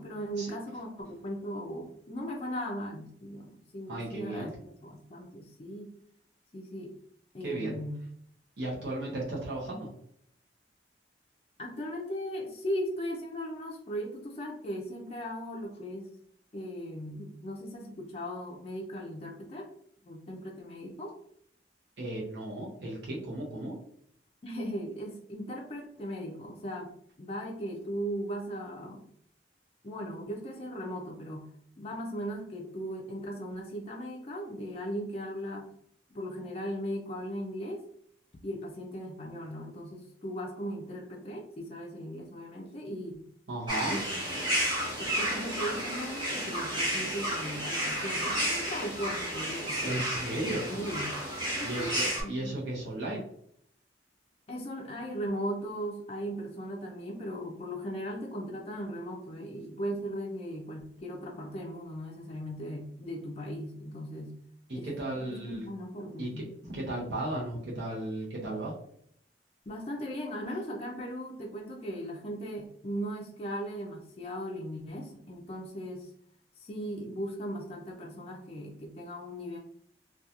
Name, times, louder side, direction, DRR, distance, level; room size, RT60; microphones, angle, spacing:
voice 1, 0.0-5.9 6.5-6.9 7.3-8.0 11.6-16.1 16.5-19.7 20.1-21.1 24.4-29.0 29.8-35.7 36.1-37.8 38.4-43.3 43.9-44.5 45.0-51.2 51.6-51.9 52.2-52.5 54.5-64.4 64.7-64.9 65.1-66.6 69.7-76.1 76.6-79.6, equal, 35° left, -1 dB, 0.4 m, -38 dB
voice 2, 3.9-4.5 7.4-7.8 8.6-9.9 22.0-23.7 43.5-44.0 49.8-50.6 51.6-53.2 64.7-65.7 66.2-68.7, right 1 dB, 70° right, -4 dB, 0.7 m, -35 dB
sound 1, 43.7-52.2, equal, 25° right, 0.9 m, -32 dB
2.8 x 2.3 x 2.4 m, 0.68 s
head